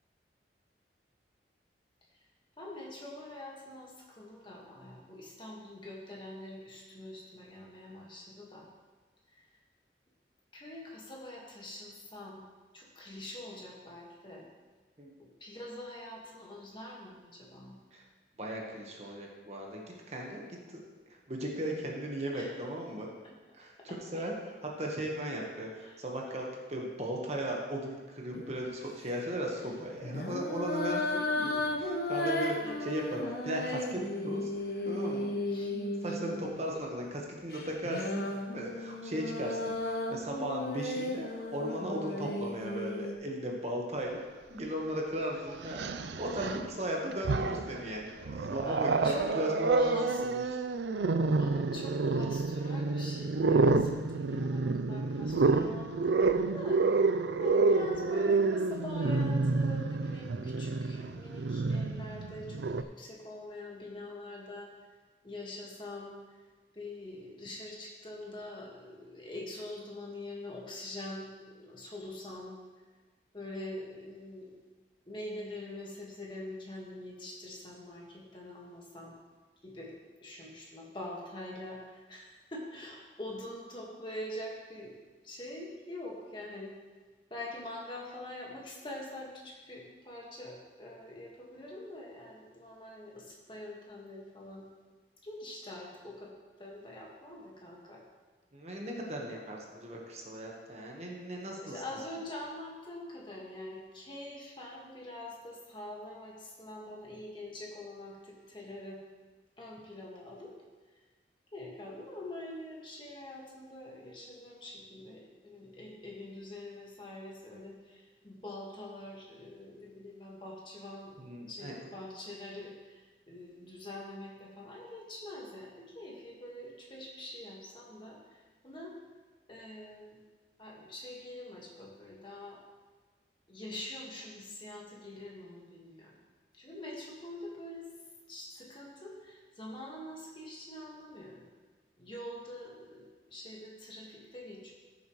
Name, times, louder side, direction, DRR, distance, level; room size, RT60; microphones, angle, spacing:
voice 1, 2.6-8.7 9.3-9.5 10.5-12.4 12.7-14.5 15.4-17.8 22.3-22.6 23.2-23.3 23.9-24.3 25.7-26.0 32.6-32.8 35.5-35.7 36.1-36.2 48.6-49.3 49.8-50.2 51.4-64.7 65.2-66.4 66.7-72.6 73.3-74.5 75.1-79.1 79.6-79.9 80.2-86.7 87.3-94.7 95.2-96.3 96.6-98.0 101.6-109.0 109.6-110.5 111.5-129.0 129.5-130.2 130.6-132.6 133.5-136.2 136.5-137.9 138.3-141.5 142.0-144.7, left 1 dB, 25° left, -3 dB, 1.7 m, -44 dB
voice 2, 18.4-20.8 21.1-23.1 23.5-23.7 24.1-24.3 24.6-34.5 34.8-35.4 35.7-38.1 38.5-44.2 44.5-50.5 98.5-101.7 121.2-121.7, equal, 40° right, -1 dB, 1.3 m, -37 dB
sound 1, 28.3-28.6 30.0-36.6 37.5-43.1, left 1 dB, 60° left, 1.0 m, -35 dB
Growling, 44.6-44.7 45.6-46.7 47.1-47.8 48.2-62.8, right 3 dB, 85° right, 0.5 m, -29 dB
14.5 x 7.0 x 3.2 m, 1.3 s
head